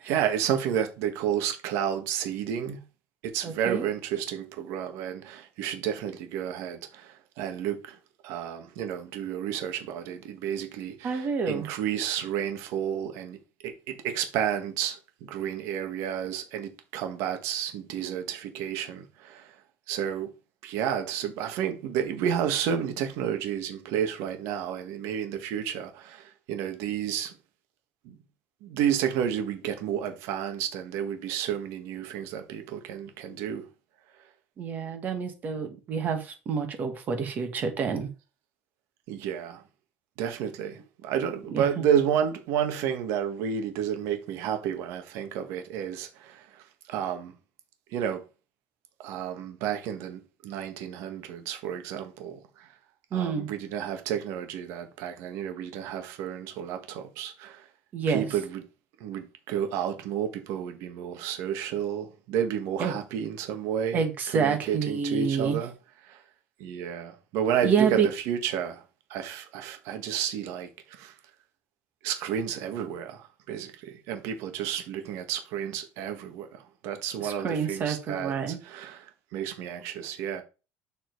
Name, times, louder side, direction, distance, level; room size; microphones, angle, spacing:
voice 1, 0.0-2.8 3.2-8.0 8.2-13.4 13.6-19.6 19.9-20.3 20.6-27.3 28.0-28.2 28.6-33.7 39.1-39.6 40.2-47.3 47.9-48.2 49.0-52.7 53.1-57.7 58.1-58.7 59.0-65.7 66.1-66.2 66.6-68.8 69.1-71.1 72.0-80.4, right 9 dB, 65° right, 1.8 m, -31 dB
voice 2, 3.4-3.8 11.0-11.7 34.6-38.1 41.5-41.8 53.1-53.5 57.9-58.3 62.8-62.9 63.9-65.6 67.6-68.1 77.2-78.6, right 6 dB, 35° right, 1.8 m, -28 dB
7.2 x 4.3 x 4.7 m
cardioid pair, 150°, 5 cm